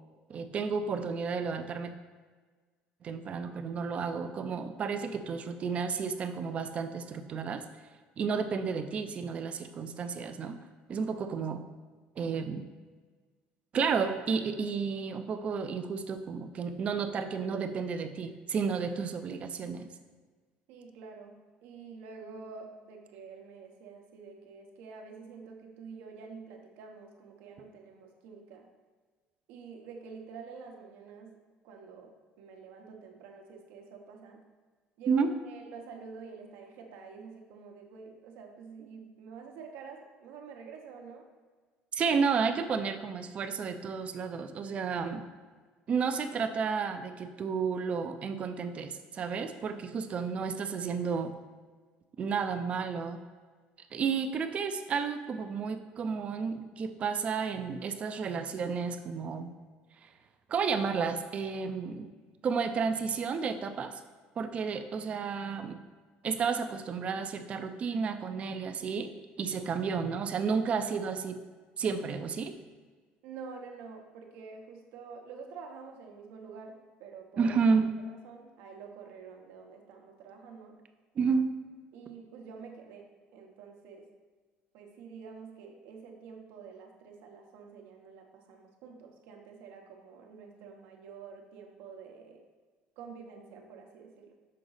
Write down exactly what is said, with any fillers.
eh, tengo oportunidad de levantarme temprano, pero no lo hago. Como parece que tus rutinas sí están como bastante estructuradas y no depende de ti, sino de las circunstancias, ¿no? Es un poco como, eh, claro, y, y un poco injusto como que no notar que no depende de ti, sino de tus obligaciones. Sí, claro. Y luego de que él me decía así de que es que a veces siento que tú y yo ya ni platicamos, como que ya no tenemos química. Y de que literal en las mañanas, cuando me levanto temprano, si es que eso pasa, llego Ujú. con él, lo saludo y él está en jeta y es así como de, güey, o sea, pues si me vas a hacer caras, mejor me regreso, ¿no? Sí, no, hay que poner como esfuerzo de todos lados. O sea, no se trata de que tú lo encontentes, ¿sabes? Porque justo no estás haciendo nada malo. Y creo que es algo como muy común que pasa en estas relaciones como, ¿cómo llamarlas? Em, como de transición de etapas, porque, o sea, estabas acostumbrada a cierta rutina con él y así, y se cambió, ¿no? O sea, nunca ha sido así siempre, ¿o sí? No, no, no, porque justo los dos trabajamos en el mismo lugar, pero por Ujú, X razón a él lo corrieron de donde estábamos trabajando ujú. y pues yo me quedé. Entonces, pues sí, digamos que ese tiempo de las tres a las once ya no la pasamos juntos, que antes era como nuestro mayor tiempo de convivencia, por así decirlo.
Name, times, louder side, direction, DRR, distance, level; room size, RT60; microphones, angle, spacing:
voice 1, 0.3-1.9 3.0-7.6 8.2-10.6 10.9-11.6 12.2-12.7 13.7-19.9 35.1-35.3 41.9-45.3 45.9-51.3 52.2-53.2 53.9-59.5 60.5-62.1 62.4-64.0 64.4-65.8 66.2-69.1 69.4-71.4 71.8-72.5 77.4-77.9 81.2-81.5, right 5 dB, 35° right, 9 dB, 0.4 m, -31 dB
voice 2, 20.7-28.7 29.5-31.3 31.6-34.4 35.0-41.3 73.2-77.5 78.1-80.8 81.9-84.1 84.7-92.4 93.0-94.3, right 5 dB, 80° right, 2 dB, 0.9 m, -48 dB
6.4 x 3.9 x 4.0 m, 1.4 s
cardioid pair, 130°, 4 cm